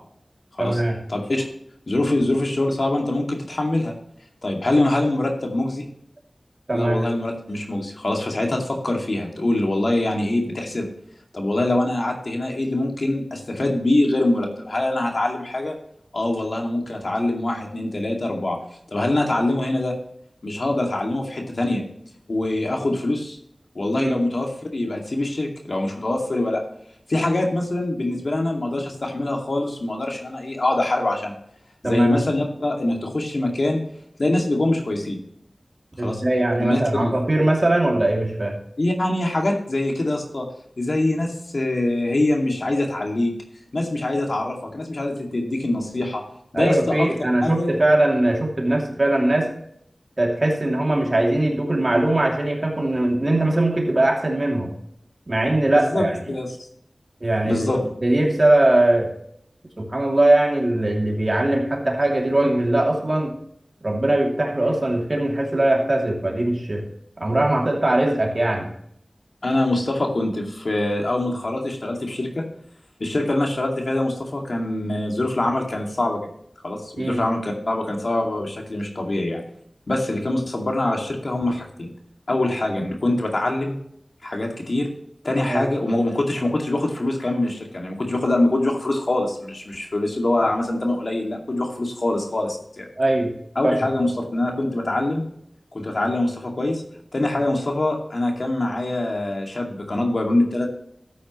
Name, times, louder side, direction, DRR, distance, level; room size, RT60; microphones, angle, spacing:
voice 1, 0.6-1.0 6.7-7.0 23.9-24.2 31.8-32.2 36.0-38.6 46.5-49.5 50.2-54.7 55.3-56.2 57.2-57.8 58.0-59.1 59.8-63.4 63.8-66.9 67.2-68.7 77.0-77.3 85.5-85.7 93.0-93.3 93.6-93.8, right 1 dB, 45° right, 0 dB, 2.7 m, -20 dB
voice 2, 1.1-1.5 1.9-3.9 4.4-5.9 6.7-10.9 11.3-15.7 16.1-18.6 18.9-19.9 20.4-21.8 22.3-23.4 23.8-26.6 27.1-31.3 31.8-33.8 34.2-35.2 36.0-36.2 36.6-37.1 38.8-40.5 40.8-43.3 43.7-46.2 46.5-47.1 47.4-47.7 55.7-56.5 57.4-57.8 69.4-72.4 73.0-76.3 76.6-79.4 79.9-81.9 82.3-83.8 84.2-84.9 85.2-92.9 93.6-95.2 95.7-96.8 97.1-100.7, left 1 dB, 65° left, 1 dB, 2.3 m, -24 dB
13.5 x 8.7 x 3.1 m, 0.71 s
wide cardioid pair, 55°, 0 cm